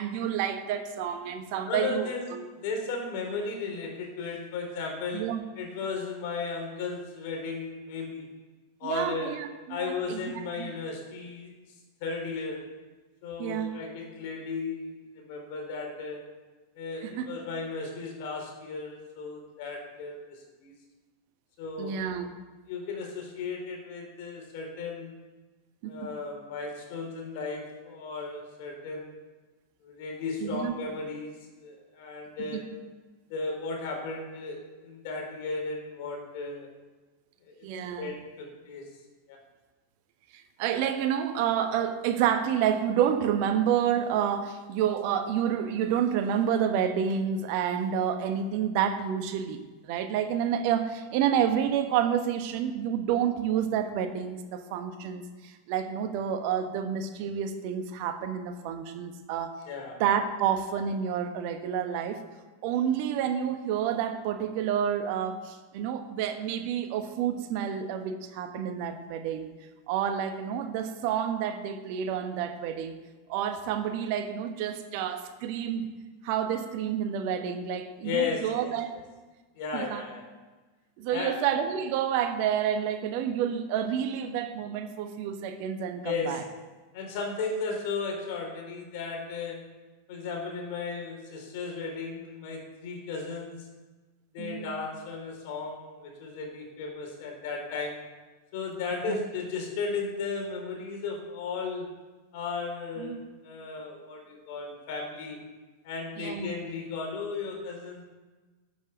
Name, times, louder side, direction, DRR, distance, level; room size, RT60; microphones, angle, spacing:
voice 1, 0.0-2.4 5.1-5.4 8.8-10.7 13.4-13.7 17.0-17.3 21.8-22.3 25.8-26.1 30.4-30.7 32.4-32.6 37.6-38.2 40.3-59.5 60.0-62.2 62.6-69.5 69.9-72.9 73.3-75.8 76.2-79.0 79.7-80.0 81.0-86.4 94.4-94.7 99.1-99.2 103.0-103.2 106.2-106.5, right 9 dB, 45° right, 8 dB, 1.4 m, -29 dB
voice 2, 1.7-2.2 2.6-5.3 5.6-8.3 8.8-9.3 9.7-11.6 12.0-12.7 13.2-16.2 16.8-20.7 21.6-22.0 22.7-25.1 25.8-29.1 29.8-32.6 33.3-36.7 37.4-37.7 38.0-38.9 39.3-39.4 59.7-60.0 78.0-78.7 79.5-80.3 81.1-81.4 86.0-86.4 86.9-89.7 90.1-93.7 94.3-98.0 98.5-101.9 102.3-105.4 105.8-108.0, left 4 dB, 50° left, 1 dB, 4.2 m, -35 dB
12.5 x 7.4 x 8.0 m, 1.3 s
figure-of-eight pair, 90°, 0 cm